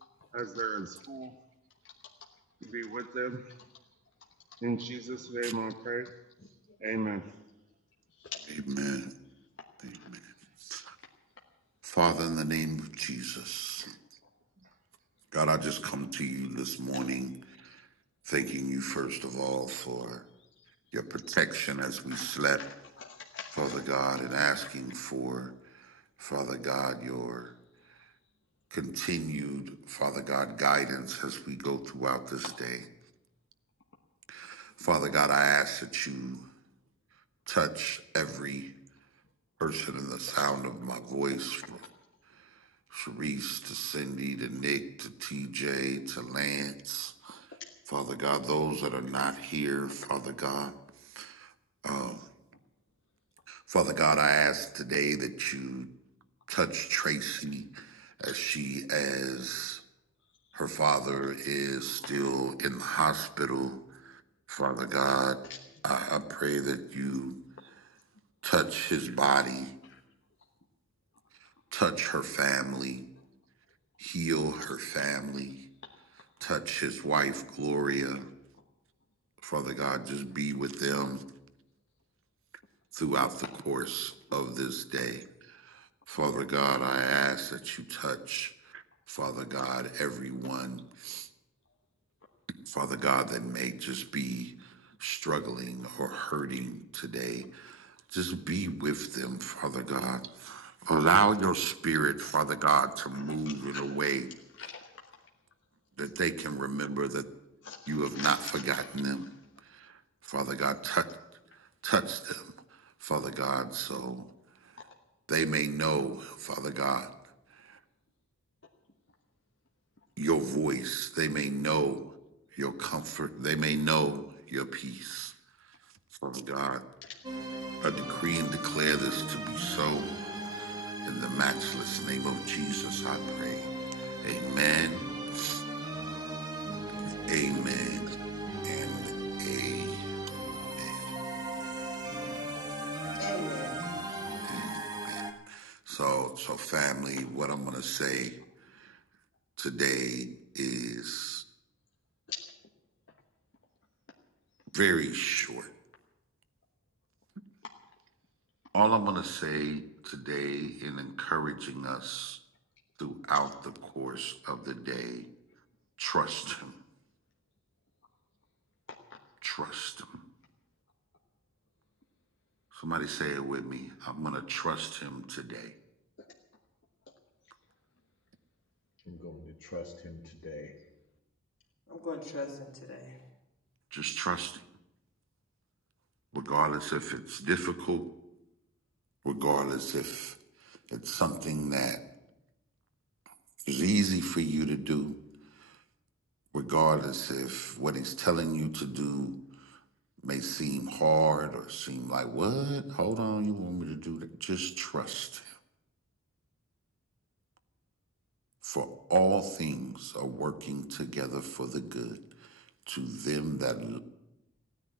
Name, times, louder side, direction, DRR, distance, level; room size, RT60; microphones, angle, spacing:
voice 1, 0.3-1.4 2.6-3.6 4.6-6.1 6.8-7.3, right 3 dB, 40° right, 11 dB, 0.6 m, -35 dB
voice 2, 8.7-9.1 9.8-10.3 10.6-11.0 11.8-14.0 15.3-17.8 18.3-20.2 20.9-22.6 23.6-27.5 28.7-32.8 34.3-36.5 37.5-38.7 39.6-41.8 42.9-47.5 47.9-50.7 51.0-51.5 51.8-52.3 53.5-55.9 56.5-59.8 60.5-64.2 64.5-65.4 65.8-67.4 68.4-69.7 71.7-73.1 74.0-75.7 76.4-78.3 79.4-81.2 82.9-88.8 89.1-91.3 92.7-104.2 106.0-107.3 107.9-109.2 109.7-110.0 110.2-111.1 111.8-112.5 113.0-114.3 115.3-117.1 117.5-117.8 120.2-122.1 122.5-125.3 126.2-126.8 127.8-130.1 130.5-135.1 135.3-135.6 137.0-138.2 138.6-139.1 139.4-140.2 140.8-141.1 144.4-148.4 148.7-149.0 149.6-151.4 154.7-155.7 158.7-162.4 163.0-165.3 166.0-166.8 169.4-170.2 172.7-175.7 183.9-184.6 186.3-188.1 189.2-190.4 190.6-192.0 193.3-193.4 193.7-195.2 195.6-195.8 196.5-199.8 200.2-205.6 208.6-214.0, right 4 dB, 85° right, 13 dB, 0.8 m, -31 dB
voice 3, 22.7-24.2 40.3-40.4 47.6-47.7 58.2-58.4 60.4-60.6 61.8-62.1 65.0-65.2 65.4-65.6 69.9-70.0 89.6-89.7 102.2-102.3 103.1-104.1 104.6-105.1 107.6-108.9 127.0-127.2 127.5-127.6 138.8-139.1 144.7-144.9 152.3-152.5 176.2-176.3 179.0-180.7, left 5 dB, 60° left, 2 dB, 1.2 m, -44 dB
sound 1, 127.2-145.3, right 2 dB, 20° right, 1.3 m, -37 dB
voice 4, 143.1-144.0 181.9-183.2, left 1 dB, 80° left, -2 dB, 2.9 m, -38 dB
15.5 x 9.8 x 9.4 m, 0.89 s
head